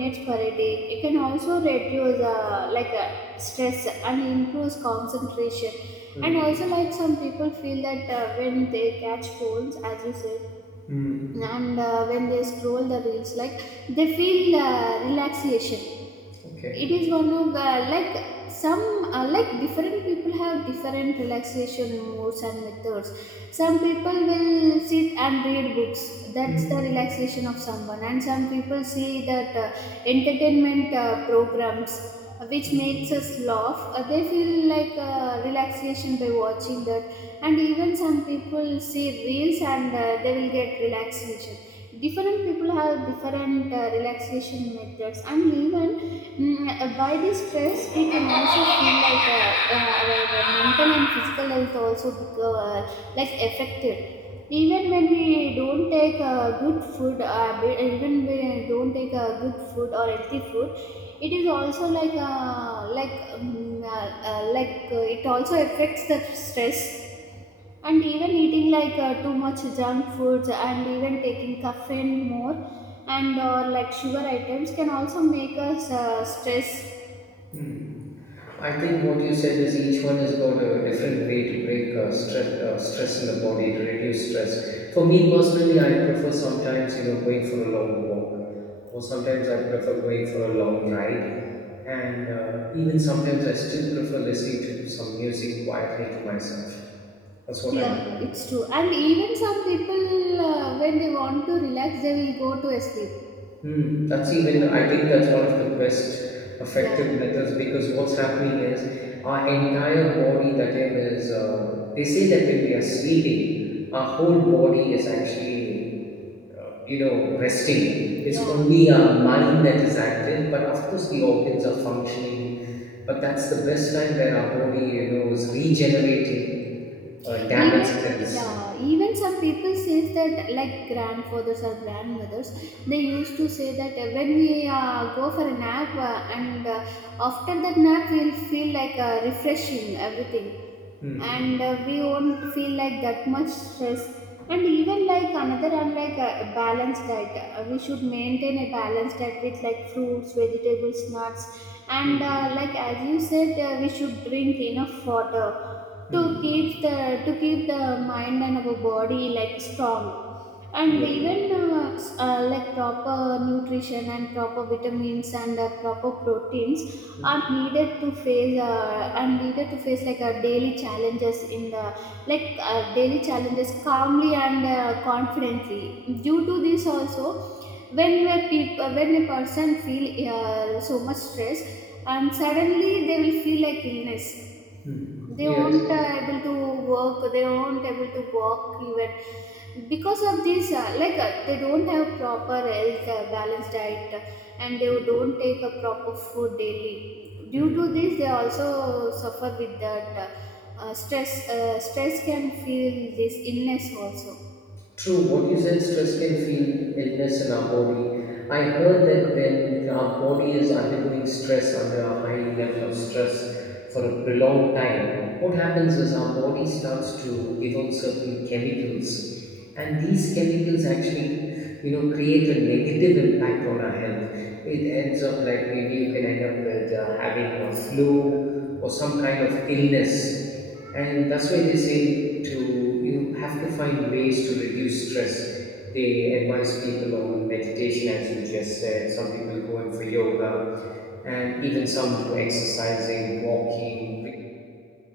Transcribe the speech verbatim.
minutes per a day. It can also reduce uh, like uh, stress and improves concentration. And Mm. also, like some people feel that uh, when they catch phones, as you said, Mm. and uh, when they scroll the reels, like they feel uh, relaxation. Okay. It is one of the like some uh, like different people have different relaxation modes and methods. Some people will sit and read books, that's the Mm. relaxation of someone, and some people see that uh, entertainment uh, programs uh, which makes us laugh, uh, they feel like uh, relaxation by watching that. And even some people see reels and uh, they will get relaxation. Different people have different uh, relaxation methods. And even mm, uh, by this stress we can also feel like uh, uh, our mental and physical health also uh, like affected. Even when we don't take uh, good food, uh, be- even when we don't take uh, good food or healthy food, it is also like uh, like um, uh, uh, like uh, it also affects the stress. And even eating like uh, too much junk foods and even taking caffeine more and or like sugar items can also make us uh, stress. Hmm. I think what you said is each one has got a different way to break uh, stress, uh, stress in the body to reduce stress. For me personally, I prefer sometimes you know going for a long walk, or sometimes I prefer going for a long ride, and uh, even sometimes I still prefer listening to some music quietly to myself. That's what I Yeah, do. it's true. And even some people uh, when they want to relax they will go to a sleep. Hmm, that's even, I think that's one of the best Yeah. effective methods because what's happening is our entire body that time is, uh, they say that when we are sleeping, our whole body is actually, uh, you know, resting. It's Yeah. only our mind that is active, but of course the organs are functioning. But that's the best time where our body, you know, is regenerating uh, damaged Even cells. yeah, even some people say that like grandfathers or grandmothers, they used to say that uh, when we uh, go for a nap uh, and uh, after that nap we'll feel like uh, refreshing everything, Hmm. and uh, we won't feel like that much stress. And even like another unlike a a balanced diet, uh, we should maintain a balanced diet with like fruits, vegetables, nuts, and Hmm. uh, like as you said, uh, we should drink enough water to Hmm. keep the to keep the mind and our body like strong. And Yeah. even uh, s- uh, like proper nutrition and proper vitamins and uh, proper proteins are needed to face uh, and needed to face like a daily challenges in the like uh, daily challenges calmly and uh, confidently. Due to this also, when a people when a person feel uh, so much stress and suddenly they will feel like illness, Hmm. they Yes. won't uh, able to work, they won't able to walk even because of this uh, like uh, they don't have proper health uh, balanced diet, uh, and they don't take a proper food daily. Due to Hmm. this they also suffer with that uh, uh, stress uh, stress can feel this illness also. True, what you said, stress can feel illness in our body. I heard that when our body is undergoing stress, under a high level of stress for a prolonged time, what happens is our body starts to give out certain chemicals. And these chemicals actually, you know, create a negative impact on our health. It ends up like maybe you can end up with uh, having a flu or some kind of illness, and that's why they say to you have to find ways to reduce stress. They advise people on meditation, as you just said. Some people go in for yoga, and even some do exercising, walking,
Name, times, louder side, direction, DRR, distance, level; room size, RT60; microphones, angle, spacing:
voice 1, 0.0-10.4 11.3-15.8 16.7-18.2 18.5-32.0 32.3-54.0 54.5-66.9 67.8-72.6 73.1-76.8 97.7-103.1 106.8-107.0 118.3-118.6 127.2-127.9 128.2-140.5 141.2-144.1 144.5-155.6 156.1-160.2 160.7-184.3 185.4-197.0 197.4-200.5 200.8-204.3 209.9-210.0 230.8-231.1, right 1 dB, 15° right, 2 dB, 1.0 m, -25 dB
voice 2, 10.9-11.2 16.4-16.8 26.4-26.6 32.6-33.0 77.5-77.9 78.3-88.3 88.9-91.3 91.8-96.8 97.5-97.9 103.6-113.5 113.9-115.8 116.5-117.9 118.2-122.8 123.1-126.5 127.2-128.5 141.0-141.3 152.0-152.2 156.1-156.3 160.9-161.1 167.2-167.3 184.8-185.1 185.4-185.7 194.9-195.0 197.5-197.8 205.0-215.1 215.4-219.3 219.8-228.4 228.8-230.4 230.9-235.6 235.9-240.7 241.2-244.3, equal, 15° left, -2 dB, 5.9 m, -23 dB
Laughter, 47.5-51.2, left 2 dB, 50° left, 6.4 m, -22 dB
26.0 x 22.0 x 6.5 m, 2.4 s
head